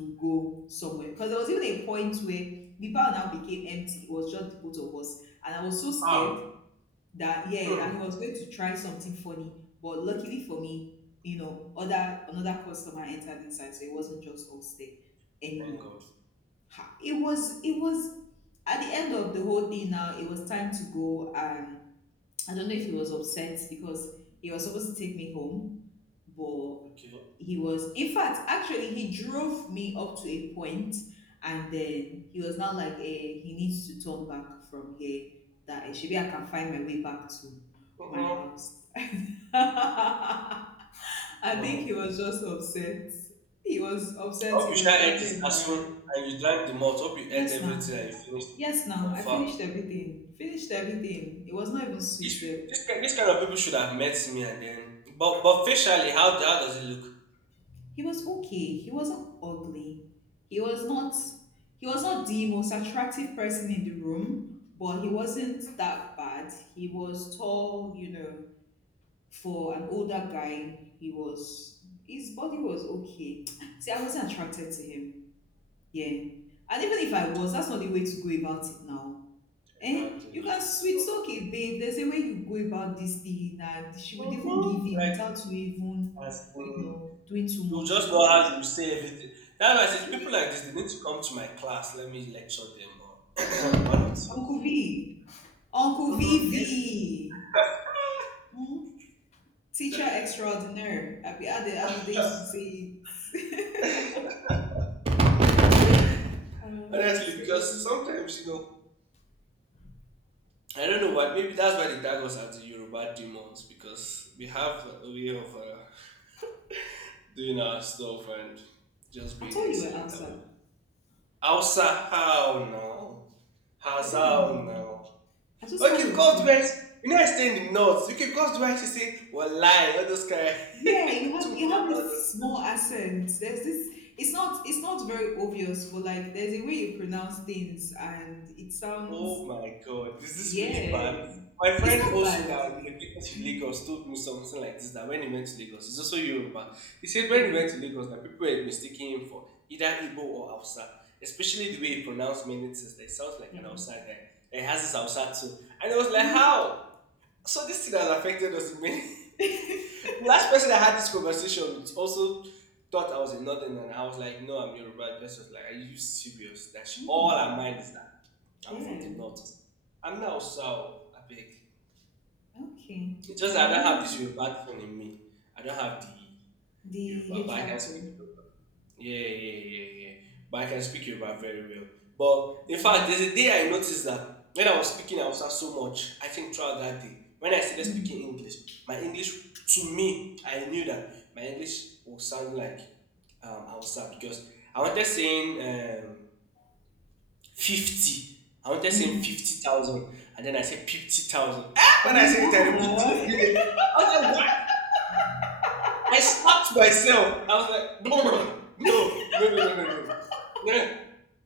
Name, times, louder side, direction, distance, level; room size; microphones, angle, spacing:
voice 1, 0.0-5.1 5.4-6.5 7.1-10.9 11.2-14.9 15.4-15.8 16.7-18.2 18.7-21.8 22.4-24.1 24.4-25.8 26.4-26.8 27.4-31.0 31.4-35.3 35.7-37.6 38.1-38.7 38.9-43.1 43.6-45.8 47.3-48.1 48.5-52.7 57.7-60.0 60.5-61.4 61.8-68.5 69.3-75.1 75.9-76.3 76.7-79.2 79.8-86.2 86.7-88.0 90.1-90.3 93.4-93.8 94.3-97.5 98.5-98.9 99.8-103.0 103.3-104.3 106.6-107.0 107.4-107.8 109.8-109.9 116.4-116.5 119.4-120.4 124.0-124.8 125.6-126.4 130.7-139.3 140.2-141.4 141.8-142.6 143.2-143.6 147.3-147.6 153.5-153.8 156.2-156.4 159.4-160.3 167.0-167.5 168.7-169.3 172.5-174.2 175.7-175.8 176.8-178.1 179.3-179.5 183.0-183.1 187.8-188.8 193.8-193.9 198.9-199.3 202.0-206.6 208.8-210.7, left 3 dB, 40° left, 0.4 m, -32 dB
voice 2, 15.6-15.9 27.0-27.2 38.0-38.4 41.6-41.8 44.5-48.5 49.0-49.4 52.2-57.0 84.2-85.1 86.2-86.9 87.7-89.3 89.6-94.4 96.2-96.6 97.3-98.3 99.9-100.1 101.8-102.3 103.8-108.6 110.7-116.1 116.4-118.5 119.1-119.6 121.4-123.2 123.8-125.0 125.8-126.7 127.0-130.9 131.4-132.0 139.1-141.1 141.6-149.4 149.8-150.9 151.2-154.2 154.5-155.5 155.8-156.7 157.4-159.2 160.2-162.4 162.9-168.0 168.6-169.3 170.0-170.9 171.3-171.4 173.4-175.1 175.6-176.3 177.1-177.9 178.2-178.3 179.0-180.1 180.5-181.9 182.2-184.2 184.5-187.1 187.4-188.5 188.9-189.3 189.7-191.0 191.4-192.7 193.4-194.4 194.7-196.2 197.6-198.2 198.6-199.3 199.6-202.7 203.3-203.5 203.9-204.5 206.1-208.5 208.8-209.1 209.4-210.0 210.6-210.9, right 4 dB, 35° right, 0.4 m, -27 dB
3.8 x 2.2 x 3.3 m
head